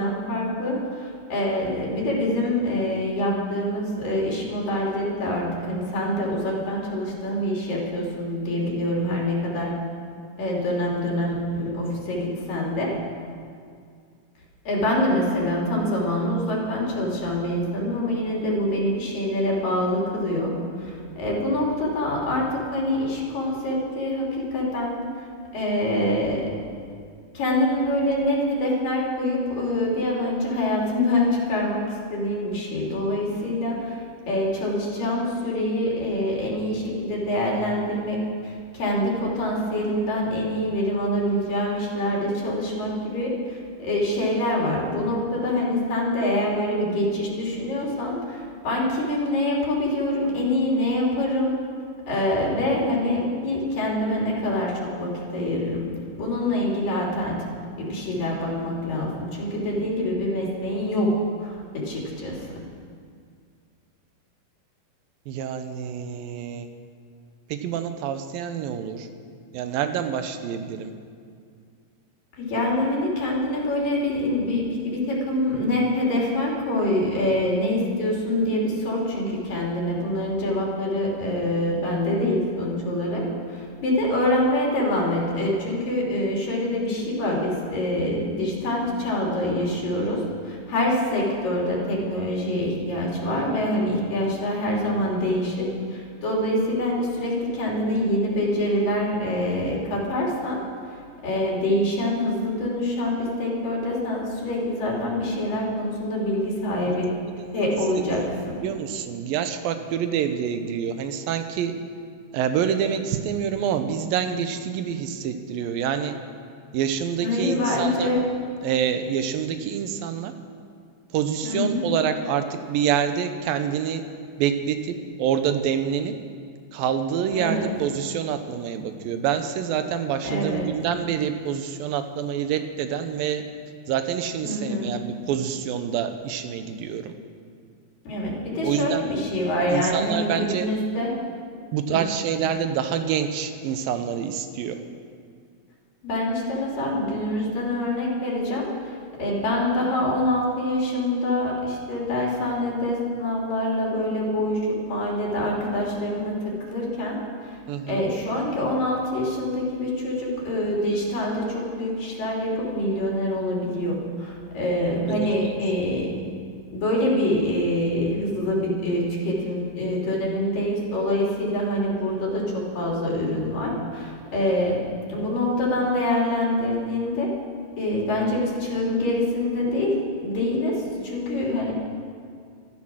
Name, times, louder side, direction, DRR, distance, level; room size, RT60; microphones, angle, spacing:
voice 1, 0.0-9.7 10.4-13.0 14.7-20.5 20.8-25.0 25.5-26.5 27.3-31.8 32.1-34.0 34.3-38.2 38.4-51.5 52.1-55.9 56.2-57.4 57.8-62.5 72.4-100.6 100.9-101.0 101.2-107.1 107.5-108.6 117.2-118.2 121.4-121.9 127.3-127.7 130.2-130.7 134.4-135.0 138.0-141.1 141.9-142.0 146.0-156.4 156.6-157.2 157.4-157.6 157.9-166.1 166.7-174.8 175.1-177.3 177.8-180.0 180.2-181.7, left 1 dB, 70° left, -3 dB, 4.7 m, -25 dB
voice 2, 65.3-66.7 67.5-69.1 69.5-70.9 106.8-107.1 107.4-107.6 108.1-108.3 108.6-111.7 112.3-116.2 116.7-118.1 118.6-120.3 121.1-124.0 124.4-126.2 126.7-133.4 133.9-137.1 138.6-139.1 139.7-140.7 141.7-144.8 157.7-158.0 165.1-165.4, right 8 dB, 85° right, 8 dB, 2.6 m, -27 dB
14.5 x 13.5 x 6.3 m, 2.2 s
omnidirectional pair, 4.1 m